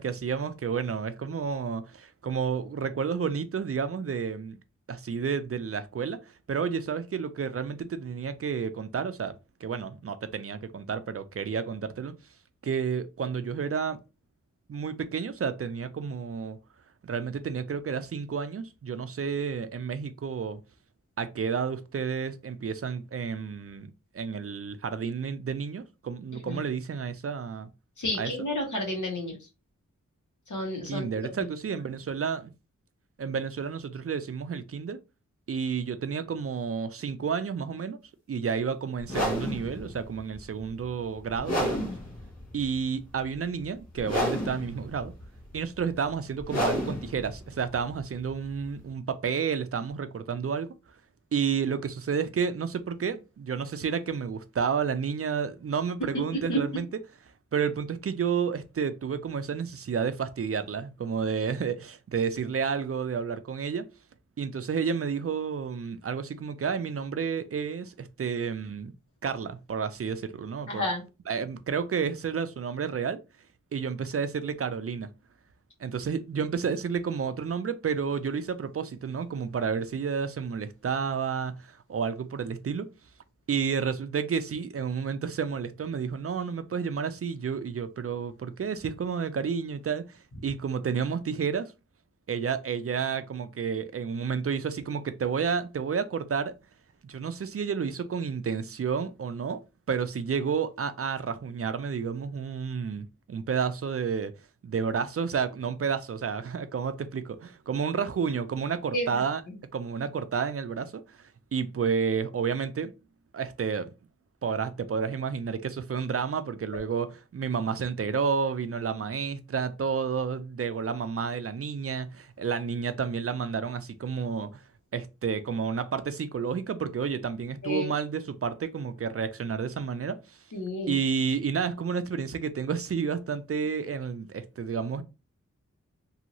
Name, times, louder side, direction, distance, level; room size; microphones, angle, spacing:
voice 1, 0.0-4.6 4.9-9.3 9.6-12.1 12.6-14.0 14.7-16.6 17.0-20.6 21.2-27.7 28.2-28.3 30.8-32.5 33.2-35.0 35.5-38.0 38.3-41.9 42.5-45.1 45.5-50.7 51.3-56.9 57.5-63.9 64.4-68.9 69.2-70.9 71.3-73.2 73.7-75.1 75.8-82.9 83.5-91.7 92.3-96.5 97.0-99.6 99.9-109.4 109.7-111.2 111.5-112.9 113.3-113.9 114.4-124.6 124.9-130.4 130.9-135.0, right 6 dB, 50° right, 0.4 m, -31 dB
voice 2, 28.0-29.4 30.5-31.4 56.5-56.6 70.7-71.0 108.9-109.2 127.6-127.9 130.5-131.0, left 1 dB, 85° left, 1.2 m, -31 dB
sound 1, 39.0-48.9, equal, 55° left, 1.1 m, -32 dB
2.7 x 2.6 x 2.9 m
wide cardioid pair, 70°, 30 cm